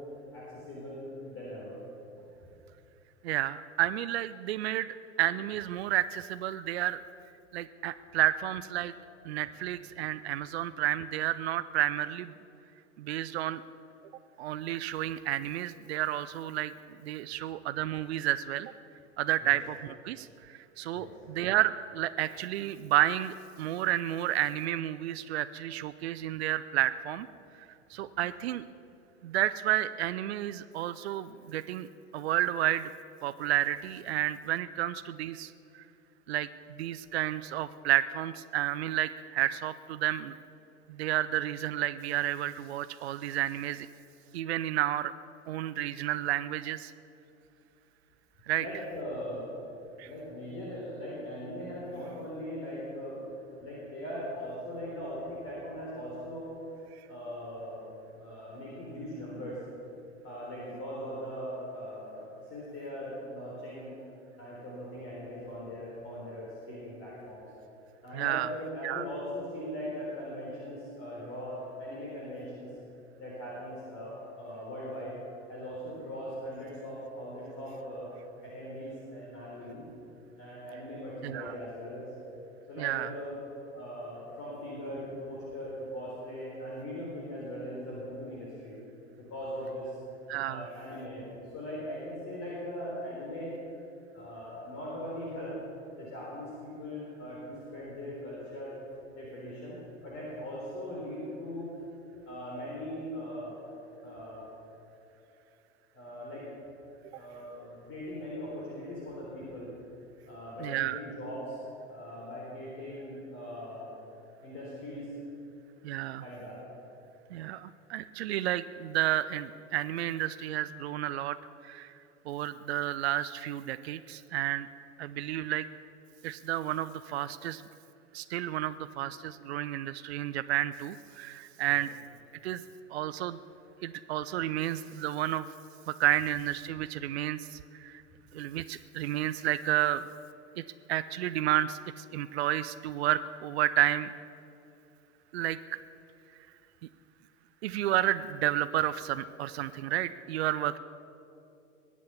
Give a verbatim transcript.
Yeah, I mean, like they made animes more accessible. They are like a- platforms like Netflix and Amazon Prime. They are not primarily based on only showing animes. They are also like they show other movies as well, other type of movies. So they are li- actually buying more and more anime movies to actually showcase in their platform. So I think that's why anime is also getting a worldwide popularity. And when it comes to these like these kinds of platforms, I mean, like hats off to them. They are the reason like we are able to watch all these animes even in our own regional languages, right? That's major, uh, like anime has not only like uh, like they are also like the O T T platform has also uh, uh, making huge numbers, uh, like because of the uh, since they are launching and promoting animes on their on their streaming platforms. And as Yeah, well, as we also seen like the conventions, uh, draw anime conventions that happens uh, uh, worldwide, has also draws hundreds of thousands of uh, attendees uh, annually, and anime merchandise yeah, as well. So like yeah, uh, uh, from figure to poster to cosplay and video game as well, there is a booming industry because of this yeah, uh, anime. So like I can say like the anime uh, not only help the Japanese people uh, to spread their culture, their tradition, but has also lead to uh, many uh, uh, uh, like uh, creating many opportunities for the people uh, by yeah, creating jobs, uh, by creating uh, industries yeah, like that. yeah. Actually, like the in- anime industry has grown a lot over the last few decades, and I believe like it's the one of the fastest, still one of the fastest growing industry in Japan too. And Yes. it is also, it also remains the one of a kind industry which remains, which remains like a, it actually demands its employees to work overtime. Like if you are a developer of some or something, right, you are working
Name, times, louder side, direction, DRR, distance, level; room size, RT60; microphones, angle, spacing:
voice 1, 0.3-1.8 2.2-2.3 19.4-19.5 20.9-21.1 28.1-28.2 48.6-49.4 50.0-53.2 53.5-56.6 57.1-57.8 58.2-59.6 60.2-63.9 64.4-67.4 68.0-72.7 73.2-75.2 75.5-78.1 78.4-79.8 80.4-82.1 82.7-83.4 83.7-88.8 89.3-90.0 90.5-93.6 94.1-95.6 96.0-98.7 99.1-101.7 102.3-103.6 104.0-104.4 105.9-106.4 107.1-109.7 110.2-111.6 111.9-113.9 114.4-115.1 116.2-116.6 131.7-131.8, equal, 35° left, -5 dB, 4.1 m, -40 dB
voice 2, 3.2-7.0 7.5-8.9 9.2-12.3 13.0-13.6 14.4-16.7 17.0-18.7 19.2-27.3 27.9-28.6 29.2-32.9 33.2-35.8 36.3-40.3 40.9-43.9 44.3-45.1 45.5-46.9 48.5-48.6 50.0-50.1 68.1-68.5 68.8-69.0 81.2-81.5 82.8-83.1 90.3-90.6 110.6-111.0 115.8-116.2 117.3-121.4 121.6-121.9 122.3-124.7 125.0-125.6 126.2-127.6 128.1-131.9 132.4-132.6 132.9-133.4 133.8-135.5 135.9-138.0 138.3-140.0 140.6-140.7 140.9-144.1 145.3-145.8 147.6-150.8, right 14 dB, 60° right, 14 dB, 0.5 m, -31 dB
21.5 x 8.4 x 7.0 m, 2.8 s
figure-of-eight pair, 90°, 36 cm